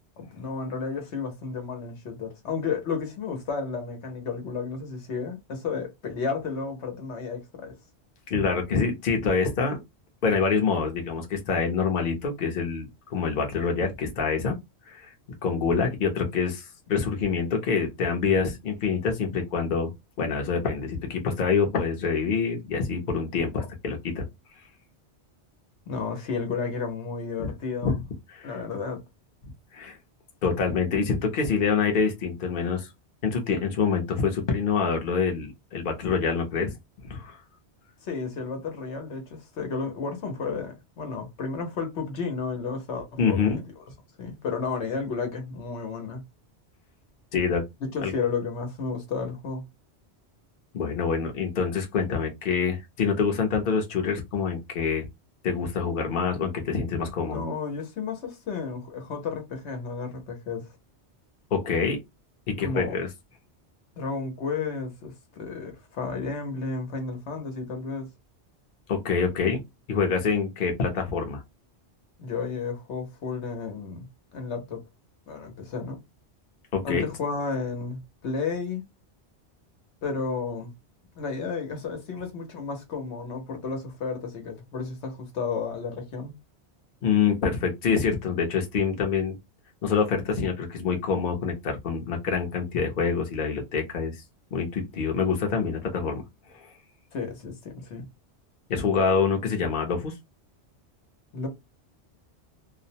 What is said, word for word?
No, en realidad yo soy bastante mal en shooters. Aunque lo que sí me gustaba en la mecánica, calcular que no sé si sigue, eso de pelearte luego para tener una vida extra es... Claro que sí, sí, todavía está. Bueno, hay varios modos, digamos que está el normalito, que es el como el Battle Royale, que está esa, con Gulag, y otro que es Resurgimiento, que te dan vidas infinitas siempre y cuando, bueno, eso depende, si tu equipo está vivo puedes revivir y así por un tiempo hasta que lo quitan. No, sí, el Gulag era muy divertido, la verdad. Totalmente, y siento que sí le da un aire distinto, al menos en su, tie- en su momento fue súper innovador lo del el Battle Royale, ¿no crees? Sí, sí, el Battle Royale, de hecho, este, que el Warzone fue, bueno, primero fue el P U B G, ¿no? Y luego estaba Ujú. Fortnite y Warzone, sí. Pero no, la idea del Gulag es muy buena. Sí, da- De hecho, sí al- era lo que más me gustaba del juego. bueno, bueno, entonces cuéntame que si no te gustan tanto los shooters, como en que te gusta jugar más o en que te sientes más cómodo. No, yo estoy más este, en J R P Gs, no de R P Gs. Ok, ¿y qué Como juegas? Dragon Quest, este, Fire Emblem, Final Fantasy, tal vez. Ok, ok, ¿y juegas en qué plataforma? Yo eh, juego full en, en laptop. Bueno, empecé, ¿no? Ok, Antes jugaba en Play, pero la idea de que, o sea, Steam es mucho más cómodo, ¿no? Por todas las ofertas y que por eso está ajustado a la región. mm, perfecto, sí es cierto, de hecho Steam también, no solo oferta, sino creo que es muy cómodo conectar con una gran cantidad de juegos y la biblioteca es muy intuitivo, me gusta también la plataforma. Sí, sí, Steam, sí. ¿Y has jugado uno que se llama Dofus? Lo-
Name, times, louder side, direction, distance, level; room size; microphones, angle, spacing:
voice 1, 0.2-7.8 23.5-23.7 25.9-28.0 28.4-29.0 38.0-43.8 44.2-46.2 47.8-49.7 57.2-60.7 62.6-63.0 64.0-68.1 72.2-74.8 75.3-76.0 76.8-78.8 80.0-80.7 81.2-86.3 97.1-98.1 101.3-101.5, left 5 dB, 80° left, 1.1 m, -32 dB
voice 2, 8.3-9.8 10.2-14.5 14.9-15.1 15.4-19.9 20.2-24.2 27.4-27.5 27.8-27.9 28.4-28.5 29.7-30.0 30.4-32.9 33.2-36.7 37.1-37.4 43.2-43.6 47.3-47.6 48.0-48.1 50.7-55.0 55.4-57.4 61.5-62.0 62.5-63.1 68.9-69.6 69.9-71.4 76.7-77.1 87.0-89.4 89.8-94.1 94.5-96.2 98.7-100.1, left 5 dB, 50° left, 0.8 m, -26 dB
2.5 x 2.0 x 2.7 m
omnidirectional pair, 1.2 m